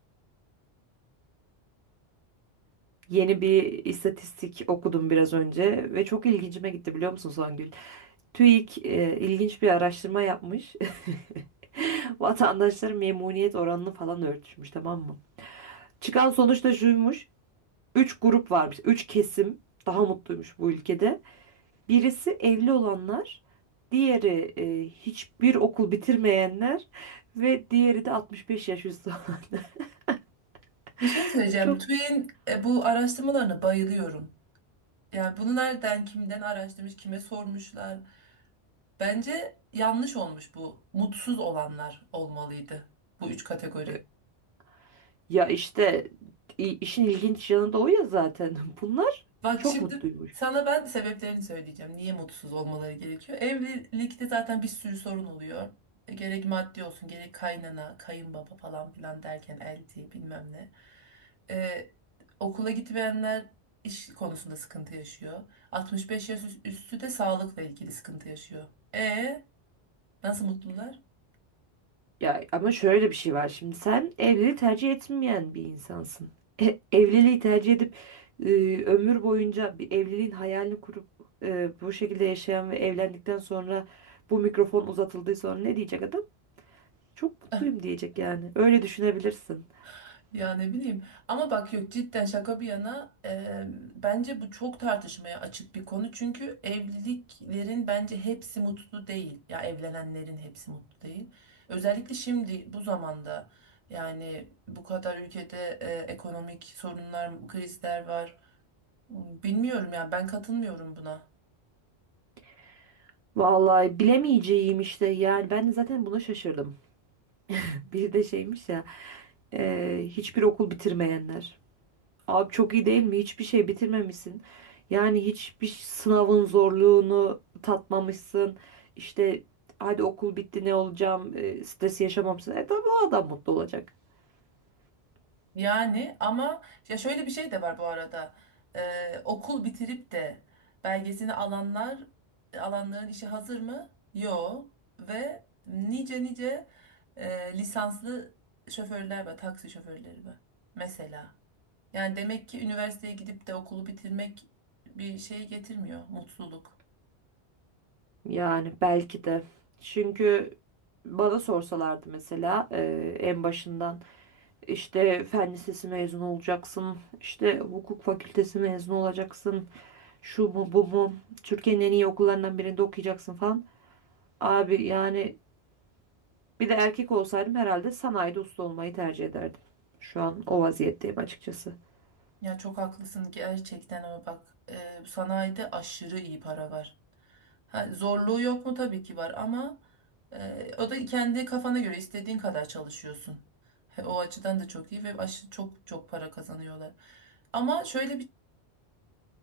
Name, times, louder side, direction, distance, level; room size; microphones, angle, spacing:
voice 1, 3.1-8.1 8.3-11.2 11.7-17.2 17.9-19.5 19.9-21.3 21.9-23.4 23.9-30.2 31.0-31.3 31.7-31.8 45.3-46.0 46.6-49.2 49.6-50.3 72.2-76.3 76.6-81.0 81.4-86.2 87.2-87.3 87.6-89.6 113.4-116.7 117.5-119.3 119.5-121.5 122.3-127.4 127.6-129.4 129.8-133.8 158.2-159.4 159.8-160.5 161.0-164.0 164.7-173.6 174.4-175.3 176.6-179.5 180.0-181.7, right 7 dB, 75° right, 0.9 m, -26 dB
voice 2, 31.0-34.4 35.1-38.3 39.0-42.9 43.2-44.0 49.4-50.0 50.3-55.7 56.1-61.9 62.4-63.5 63.8-69.4 70.2-71.0 87.5-87.7 89.8-108.4 109.1-111.3 135.5-138.5 138.7-140.4 140.8-142.1 142.5-143.9 144.1-144.7 145.0-148.3 148.7-150.4 150.7-151.3 151.9-154.5 154.9-156.6 182.4-186.9 187.3-187.4 187.7-189.8 190.3-193.4 193.9-198.2, right 5 dB, 30° right, 0.8 m, -32 dB
2.4 x 2.3 x 3.7 m
omnidirectional pair, 1.1 m